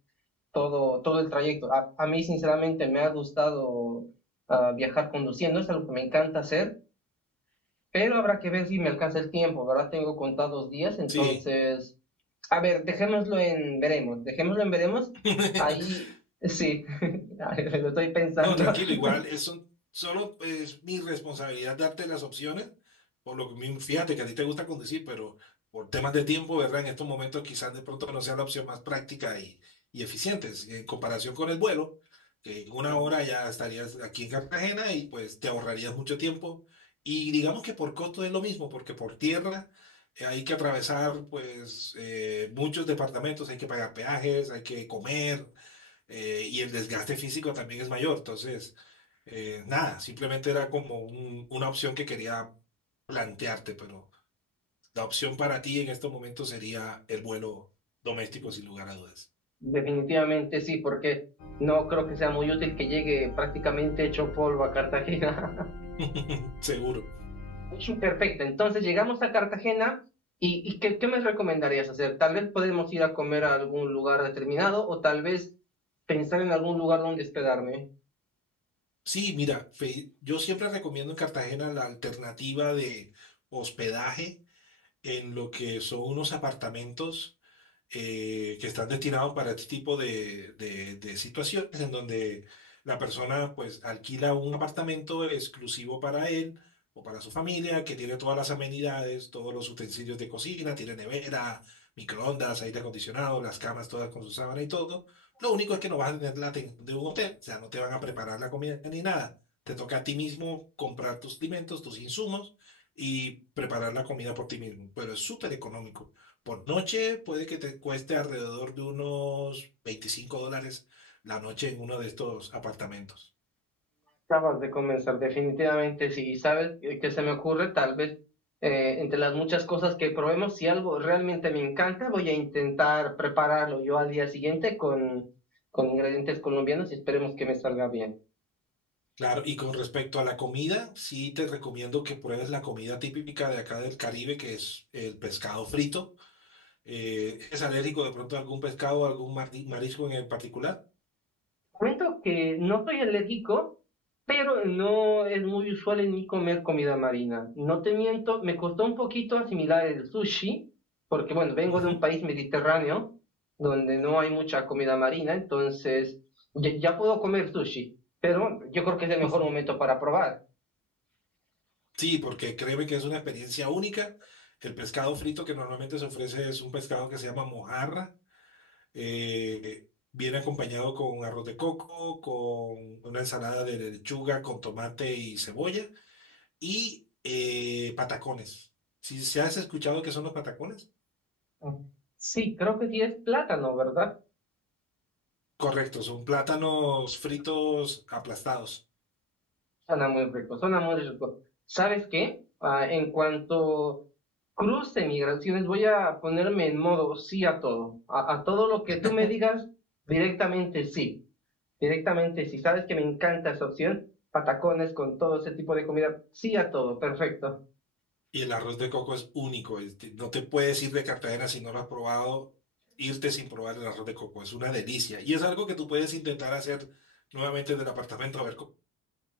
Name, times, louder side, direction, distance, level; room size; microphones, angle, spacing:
voice 1, 0.5-4.0 4.5-6.7 7.9-11.8 12.5-15.1 15.6-16.0 16.4-19.1 59.6-61.2 61.6-65.7 67.7-70.0 70.4-75.4 76.1-77.8 124.3-128.1 128.6-135.2 135.7-138.1 151.8-153.7 154.3-160.6 161.1-163.1 163.6-166.1 166.5-167.8 168.2-170.3 191.6-191.8 192.2-194.1 199.9-201.3 201.7-204.0 204.6-209.6 210.1-211.1 211.8-214.0 214.3-217.6, left 1 dB, 5° left, 1.6 m, -27 dB
voice 2, 15.2-16.1 18.4-19.6 19.9-22.7 23.3-31.9 32.1-52.5 53.1-54.0 54.9-57.6 58.0-59.2 66.0-67.0 79.1-84.3 85.0-96.5 97.0-109.3 109.7-123.3 139.2-150.8 161.7-162.0 172.0-178.1 178.4-178.7 178.9-179.8 180.1-187.0 187.2-188.7 189.0-190.8 195.6-198.8 209.0-209.3 218.3-222.5 223.0-226.8 227.3-228.6, left 4 dB, 45° left, 1.1 m, -32 dB
Cathedral Organ, 61.4-68.4, left 2 dB, 80° left, 1.1 m, -40 dB
7.1 x 2.6 x 2.4 m
cardioid pair, 90°, 30 cm